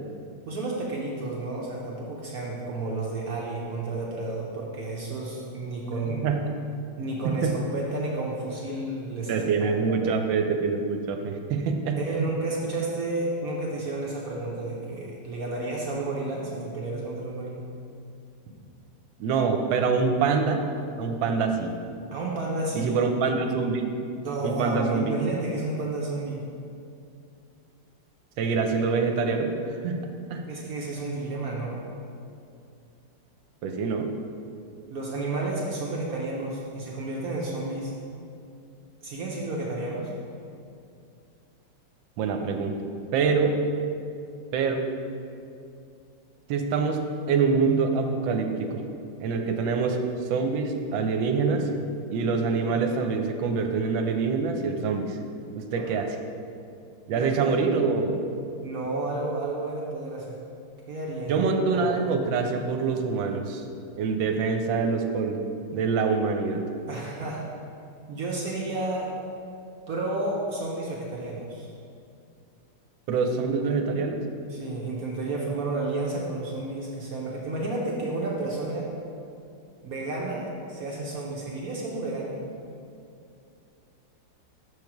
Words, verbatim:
pues unos pequeñitos, ¿no? O sea, tampoco que sean como los de Alien contra Depredador, porque esos ni con, ni con escopeta ni con fusil les Te hacen tienes nada. mucha fe, te tienes mucha fe. Eh, ¿nunca escuchaste, nunca te hicieron esa pregunta de que le ganarías a un gorila si te pelearas contra un gorila? No, pero a un panda, a un panda sí. A un panda Y si sí. fuera un panda zombie, un panda No, zombie, imagínate que es un panda zombie. ¿seguirá siendo vegetariano? Es que ese es un dilema, ¿no? Pues sí, ¿no? Los animales que son vegetarianos y se convierten en zombies, ¿siguen siendo vegetarianos? Buena pregunta. Pero, pero, si estamos en un mundo apocalíptico en el que tenemos zombies, alienígenas y los animales también se convierten en alienígenas y en zombies, ¿usted qué hace? ¿Ya se echa a morir o...? No, algo, algo hay de poder hacer. ¿Qué Yo harían? monto una democracia por los humanos, en defensa de los pueblos, de la humanidad. Yo sería pro zombies vegetarianos. ¿Pero son vegetarianos? Sí, intentaría formar una alianza con los zombies que sean vegetarianos. Imagínate que una persona vegana se hace zombie. ¿Seguiría siendo vegana?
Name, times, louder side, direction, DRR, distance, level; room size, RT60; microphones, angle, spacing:
voice 1, 0.5-6.2 7.0-10.1 12.0-17.6 22.1-23.0 24.2-26.4 30.5-31.8 34.9-37.9 39.0-40.1 55.7-55.9 57.1-57.7 58.6-60.4 60.9-61.9 66.9-67.4 68.1-69.2 69.9-71.7 74.5-78.9 79.8-82.4, right 2 dB, 65° right, -3 dB, 1.0 m, -31 dB
voice 2, 6.1-6.6 7.2-7.6 9.3-12.3 19.2-20.7 21.0-21.7 22.7-23.9 24.4-25.1 28.4-29.5 29.8-30.4 33.6-34.1 42.2-42.8 43.1-43.6 44.5-44.8 46.5-48.8 49.2-50.0 50.3-51.7 52.1-55.2 55.5-56.1 57.1-58.2 61.3-63.6 64.0-65.4 65.7-66.6 73.1-74.2, right 5 dB, 80° right, 5 dB, 1.3 m, -25 dB
6.6 x 3.2 x 5.8 m, 2.5 s
omnidirectional pair, 2.1 m